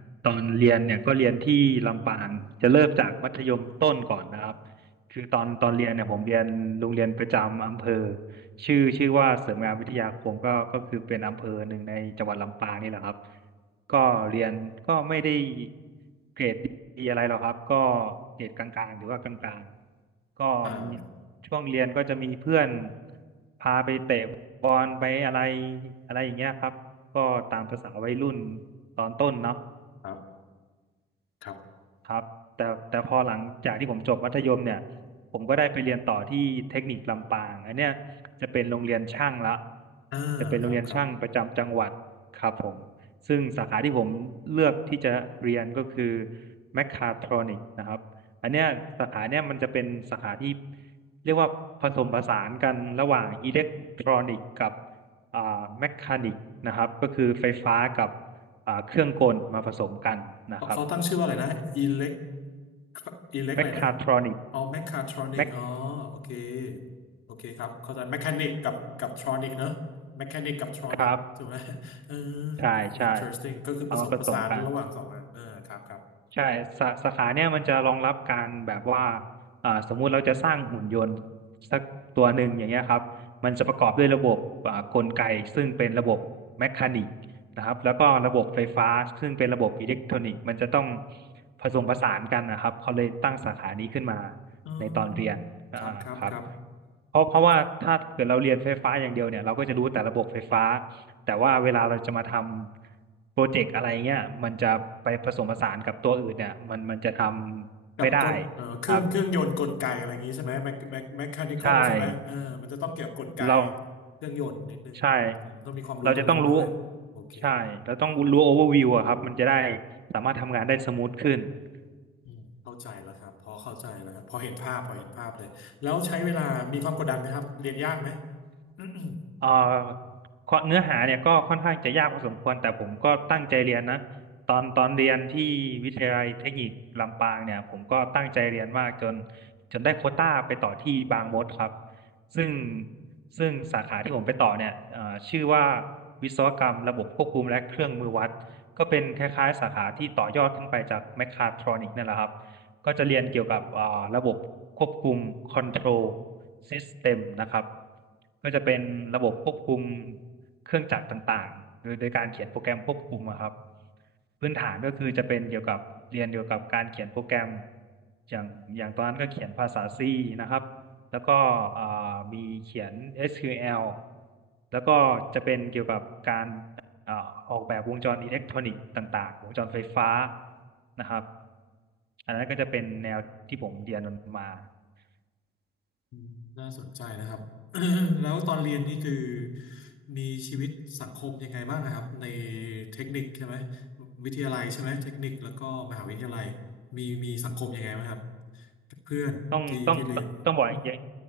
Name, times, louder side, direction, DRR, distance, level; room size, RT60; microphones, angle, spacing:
voice 1, 0.2-4.5 5.1-8.2 8.6-13.1 13.9-15.7 16.4-16.6 17.0-19.7 20.4-21.0 21.5-22.9 23.6-24.3 24.6-26.7 27.1-28.6 29.0-29.6 32.1-32.2 32.6-34.8 35.3-38.0 38.5-39.6 40.5-41.9 42.3-42.8 43.3-46.3 46.7-48.0 48.4-50.5 51.2-51.5 51.8-53.7 54.1-54.7 55.3-56.3 56.6-58.1 58.7-60.8 63.6-64.3 65.4-65.5 71.0-71.2 72.6-73.2 73.9-74.6 76.3-79.2 79.6-81.2 81.7-81.8 82.2-83.0 83.4-86.2 86.6-87.1 87.6-91.0 91.6-94.3 94.8-95.4 95.7-96.3 97.1-100.8 101.3-102.7 103.4-107.7 108.0-108.4 108.9-109.0 111.6-112.1 113.4-113.7 114.9-115.3 116.0-116.7 117.4-119.8 120.1-121.5 129.4-129.9 130.5-134.0 134.5-139.2 139.7-141.7 142.3-142.9 143.4-145.8 146.2-148.3 148.8-152.3 152.8-154.4 154.8-156.1 156.7-157.6 158.4-160.2 160.7-161.5 161.8-163.5 164.4-165.8 166.1-167.6 168.3-170.6 171.2-174.0 174.7-176.6 177.1-180.3 181.0-181.2 182.3-184.6 199.5-200.0 200.5-201.0, right 8 dB, 55° right, 9 dB, 1.5 m, -26 dB
voice 2, 20.6-21.0 30.0-30.2 31.4-31.6 40.1-41.0 60.6-62.2 63.0-63.9 64.5-66.8 67.4-69.8 70.2-71.1 71.4-72.6 73.0-76.0 94.6-95.5 95.8-96.5 108.0-113.7 114.2-115.0 115.7-116.7 117.1-117.5 122.2-128.2 128.8-129.2 186.1-187.5 187.7-196.5 196.9-198.2 198.6-198.7 199.1-199.4 199.7-200.2 200.7-200.8, left 5 dB, 80° left, 4 dB, 2.7 m, -32 dB
27.5 x 19.0 x 9.1 m, 1.4 s
cardioid pair, 90°, 20 cm